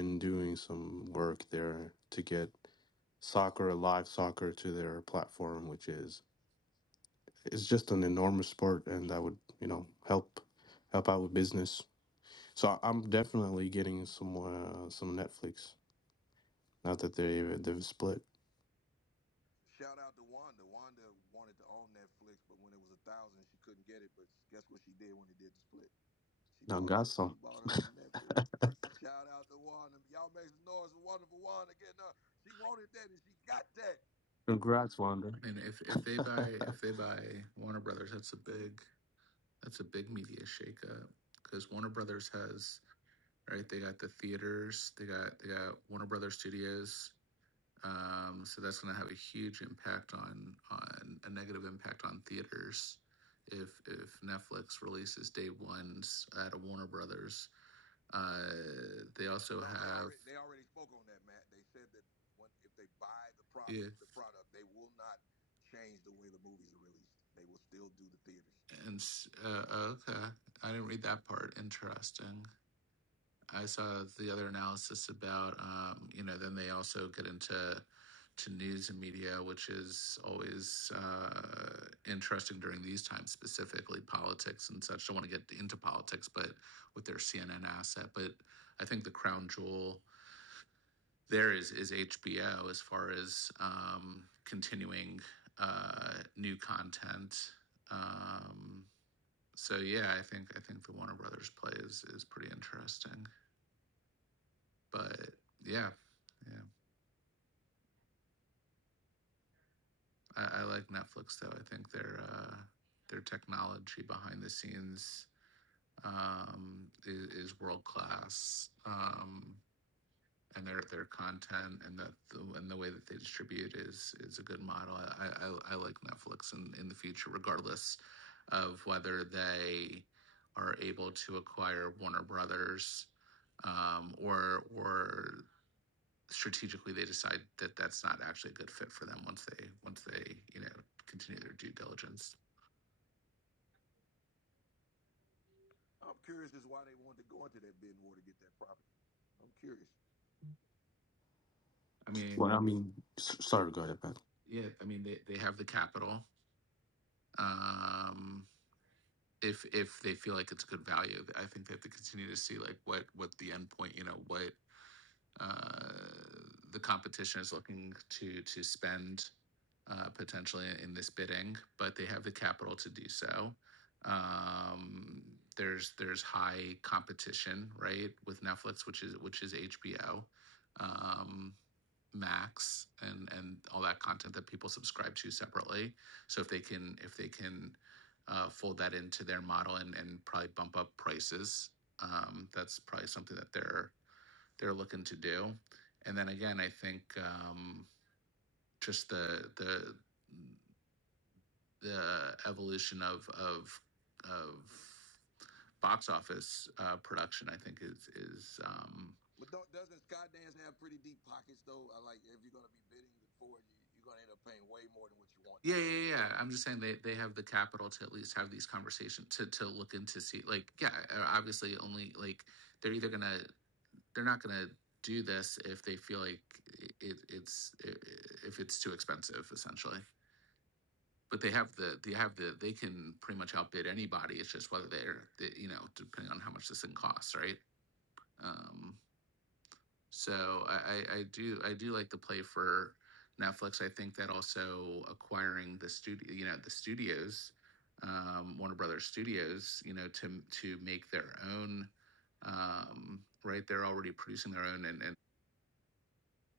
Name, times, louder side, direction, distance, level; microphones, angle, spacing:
voice 1, 0.0-2.5 3.2-6.2 7.4-10.3 10.6-11.8 12.2-15.7 16.8-18.2 26.7-27.3 27.6-27.9 28.1-29.0 34.5-35.3 35.9-36.7 152.4-152.9 153.2-154.2, left 2 dB, 20° left, 1.2 m, -36 dB
voice 2, 19.7-25.9 26.5-28.4 29.0-34.0 59.6-62.0 62.4-63.7 64.2-65.2 65.6-68.6 146.0-148.8 149.4-149.9 209.4-215.6, left 3 dB, 50° left, 3.7 m, -52 dB
voice 3, 35.4-38.9 39.6-41.1 41.4-42.8 43.5-47.1 47.8-53.0 53.2-60.1 63.7-63.9 68.7-72.5 73.5-90.6 91.3-97.6 97.9-98.9 99.5-103.4 104.9-106.0 106.4-106.7 110.3-112.7 113.1-115.3 116.0-119.6 120.5-135.5 136.3-142.4 145.6-145.7 150.4-150.6 152.1-152.6 153.5-153.6 154.5-156.3 157.3-158.5 159.4-169.3 169.9-181.6 182.1-191.7 192.0-197.9 198.8-200.0 200.3-200.6 201.8-203.8 204.2-209.2 215.6-223.5 223.9-224.8 225.0-230.1 231.3-237.6 238.4-239.0 240.1-247.7 248.0-251.9 252.4-255.2, right 4 dB, 60° right, 6.1 m, -42 dB
head